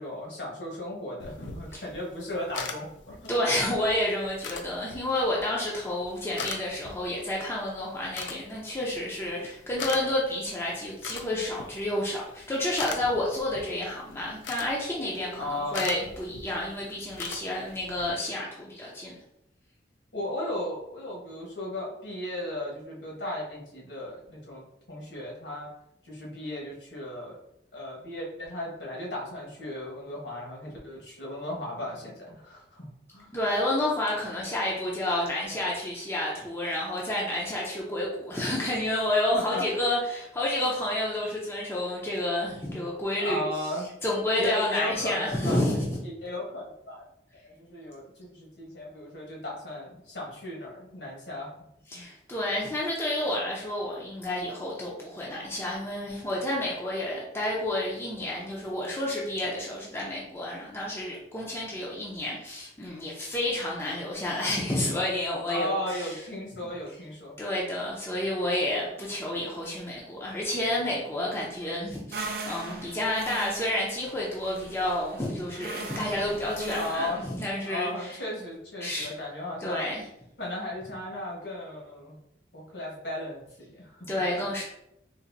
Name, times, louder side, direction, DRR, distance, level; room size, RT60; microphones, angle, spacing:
voice 1, 0.0-3.3 15.4-15.8 20.1-24.6 24.9-25.7 26.0-27.4 27.7-33.3 39.3-39.6 43.2-43.9 44.4-45.6 46.0-47.0 47.4-51.5 51.9-52.1 65.5-67.3 76.7-77.2 77.7-79.8 80.4-82.2 82.5-84.1 84.4-84.6, left 1 dB, 70° left, -3 dB, 1.2 m, -36 dB
sound 1, 1.2-18.1, left 4 dB, 90° left, 0.5 m, -42 dB
voice 2, 3.3-19.2 33.3-43.4 44.0-46.0 51.9-66.2 67.4-78.2 78.8-79.1 79.6-80.0 84.1-84.6, left 1 dB, 15° left, -4 dB, 0.5 m, -30 dB
sound 2, 72.1-77.3, right 3 dB, 55° right, 0.4 m, -40 dB
3.9 x 2.5 x 2.6 m, 0.81 s
head